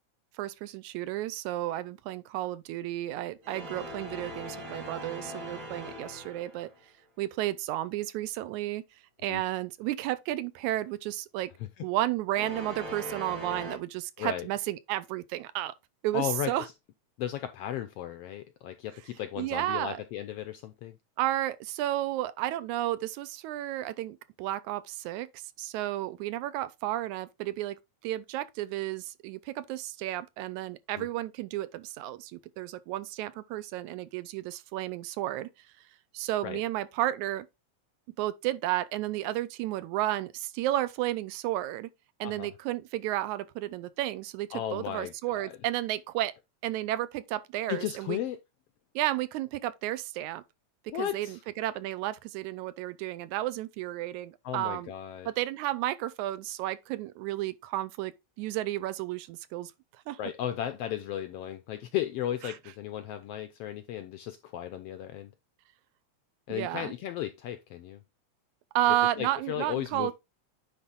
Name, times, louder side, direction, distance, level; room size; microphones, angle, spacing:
voice 1, 0.4-6.7 7.2-8.8 9.2-11.5 11.8-15.7 16.0-16.7 19.4-20.0 21.2-27.8 28.0-35.5 36.1-37.5 38.2-41.9 42.2-46.3 46.6-48.2 49.0-50.4 50.9-54.9 55.3-58.1 58.4-59.7 60.1-60.2 62.4-62.5 66.5-66.9 68.8-70.1, right 14 dB, 85° right, 2.1 m, -32 dB
sound 1, 3.4-6.8 12.3-13.8, equal, 70° right, 4.3 m, -41 dB
voice 2, 16.1-16.7 17.2-21.0 30.9-31.1 36.4-36.6 42.2-42.5 44.5-45.6 47.7-48.4 50.9-51.4 54.4-55.3 60.2-65.3 66.5-68.0 69.2-70.1, left 11 dB, 80° left, 1.4 m, -35 dB
9.7 x 3.6 x 3.6 m
omnidirectional pair, 3.3 m